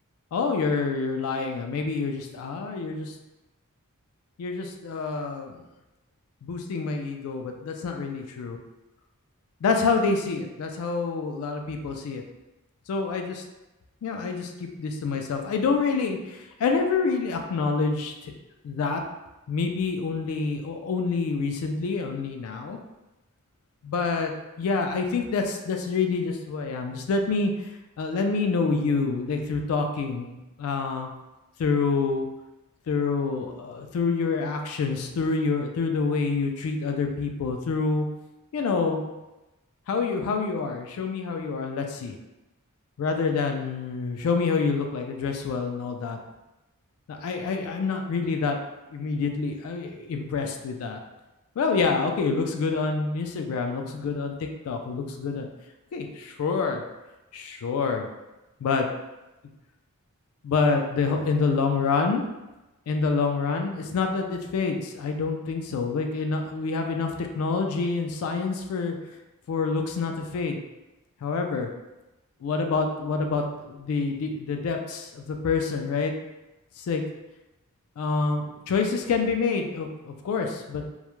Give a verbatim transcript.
Oh, you're you're lying. Maybe you're just ah, you're just you're just uh, boosting my ego, but that's not really true. That's how they see it. That's how a lot of people see it. So I just, yeah, I just keep this to myself. I don't really, I never really acknowledged that. Maybe only only recently, only now. But yeah, I think that's that's really just who I am. Just let me uh, let me know you like through talking, uh, through through uh, through your actions, through your through the way you treat other people, through you know how you how you are. Show me how you are, and let's see. Rather than show me how you look like, dress well, and all that. I I I'm not really that immediately I impressed with that. Well, yeah, okay, it looks good on Instagram, looks good on TikTok, it looks good on. Okay, sure, sure, but but the in the long run, in the long run, it's not that it fades. I don't think so. Like enough, we have enough technology and science for for looks not to fade. However, what about what about the the, the depths of the person, right? It's like um, choices can be made, of, of course, but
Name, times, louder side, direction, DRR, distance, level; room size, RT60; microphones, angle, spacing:
voice 1, 0.3-3.1 4.4-5.6 6.4-8.6 9.6-12.2 12.9-13.4 14.0-18.3 18.6-19.0 19.5-22.8 23.8-24.3 24.6-27.5 28.0-31.1 31.6-32.3 32.9-38.1 38.5-39.1 39.9-42.2 43.0-46.2 47.1-48.6 48.9-51.0 51.6-55.5 55.9-56.8 57.3-58.1 58.6-58.9 60.4-62.2 62.9-69.0 69.5-70.6 71.2-71.7 72.4-76.1 76.8-77.0 78.0-80.8, left 4 dB, 70° left, 4 dB, 0.3 m, -27 dB
2.3 x 2.1 x 2.9 m, 1.0 s
head